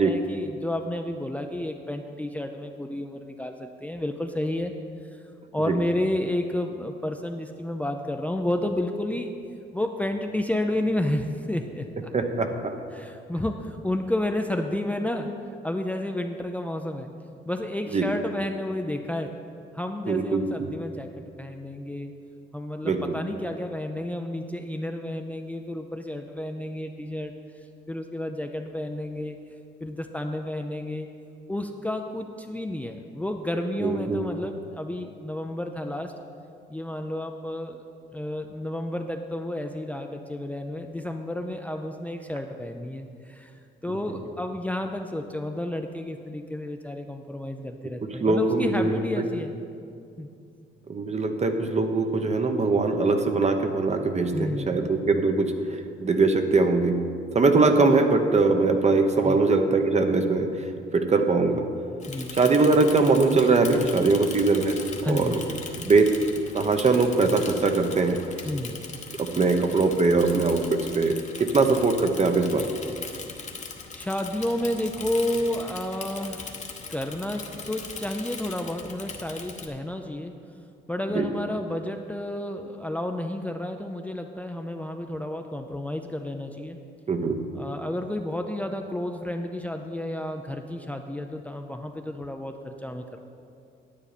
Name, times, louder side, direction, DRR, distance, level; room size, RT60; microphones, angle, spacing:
voice 1, 0.0-4.7 5.5-9.3 9.7-12.1 12.9-15.3 15.6-17.1 17.5-19.3 19.7-22.1 22.5-27.3 27.9-29.4 29.8-31.1 31.5-36.1 36.7-37.8 38.1-43.5 43.8-49.5 50.2-50.3 54.3-54.8 59.2-59.4 62.1-62.3 65.0-65.4 68.5-68.8 73.9-76.5 76.9-80.3 80.9-86.8 87.5-93.2, left 1 dB, 5° left, 4 dB, 0.5 m, -31 dB
voice 2, 12.1-12.7 17.9-18.1 20.1-20.7 22.8-23.2 33.8-34.2 48.0-49.3 50.9-57.0 57.3-61.7 62.3-65.4 65.8-66.1 66.5-68.2 69.1-72.6 81.1-81.3 87.1-87.4, right 3 dB, 35° right, 6 dB, 0.9 m, -22 dB
Bicycle / Mechanisms, 62.0-79.7, left 4 dB, 35° left, 1.0 m, -40 dB
9.8 x 8.9 x 4.2 m, 2.5 s
cardioid pair, 90°, 20 cm